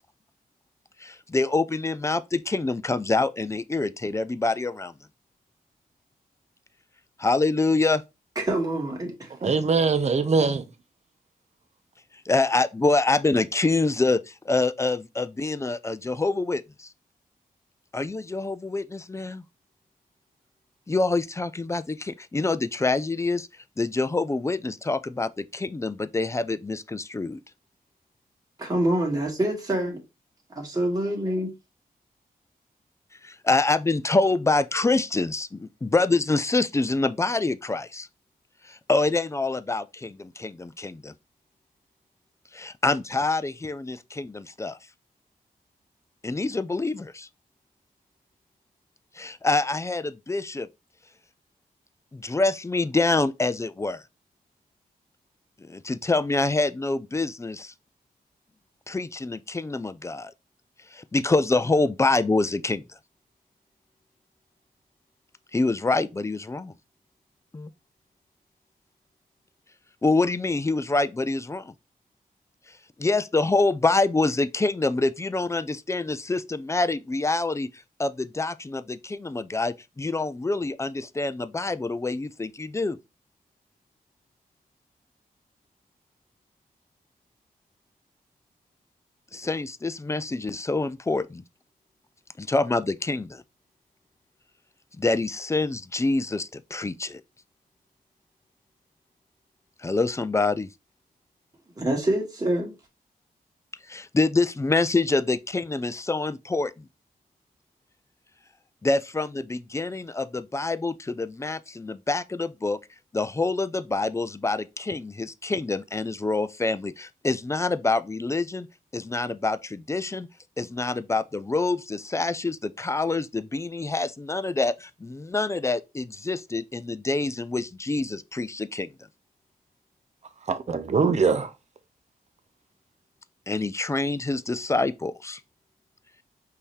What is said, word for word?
They open their mouth, the kingdom comes out, and they irritate everybody around them. Hallelujah. Come on. Amen. Amen. Uh, I, boy, I've been accused of, uh, of, of being a, a Jehovah's Witness. Are you a Jehovah's Witness now? You're always talking about the king. You know, the tragedy is the Jehovah's Witness talk about the kingdom, but they have it misconstrued. Come on. That's it, sir. Absolutely. I, I've been told by Christians, brothers and sisters in the body of Christ, oh, it ain't all about kingdom, kingdom, kingdom. I'm tired of hearing this kingdom stuff. And these are believers. I, I had a bishop dress me down, as it were, to tell me I had no business preaching the kingdom of God because the whole Bible is the kingdom. He was right, but he was wrong. Well, what do you mean he was right, but he was wrong? Yes, the whole Bible is the kingdom, but if you don't understand the systematic reality of the doctrine of the kingdom of God, you don't really understand the Bible the way you think you do. Saints, this message is so important. I'm talking about the kingdom, that he sends Jesus to preach it. Hello, somebody. That's it, sir. This message of the kingdom is so important that from the beginning of the Bible to the maps in the back of the book, the whole of the Bible is about a king, his kingdom, and his royal family. It's not about religion. It's not about tradition. It's not about the robes, the sashes, the collars, the beanie hats. None of that. None of that existed in the days in which Jesus preached the kingdom. Hallelujah. And he trained his disciples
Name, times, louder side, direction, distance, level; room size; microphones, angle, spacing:
voice 1, 1.0-4.9 7.2-8.0 12.3-16.9 17.9-19.4 20.9-23.5 23.8-27.4 33.2-38.1 38.6-41.1 42.5-44.8 46.2-47.3 49.2-50.7 52.1-54.0 55.6-57.7 58.9-60.3 60.9-62.8 65.5-66.7 67.5-67.7 70.0-71.7 73.0-77.7 78.0-83.0 89.3-91.4 92.4-93.4 95.0-97.2 99.8-100.7 103.9-106.9 108.8-112.8 113.1-118.7 118.9-120.3 120.6-128.9 133.5-135.4, left 3 dB, 20° left, 0.4 m, -26 dB
voice 2, 8.4-9.5 28.6-30.0 30.6-31.5 101.8-102.7, right 1 dB, 25° right, 1.5 m, -26 dB
voice 3, 9.4-10.6 130.5-131.5, right 5 dB, 45° right, 0.7 m, -22 dB
5.4 x 2.8 x 3.2 m
cardioid pair, 75°, 16 cm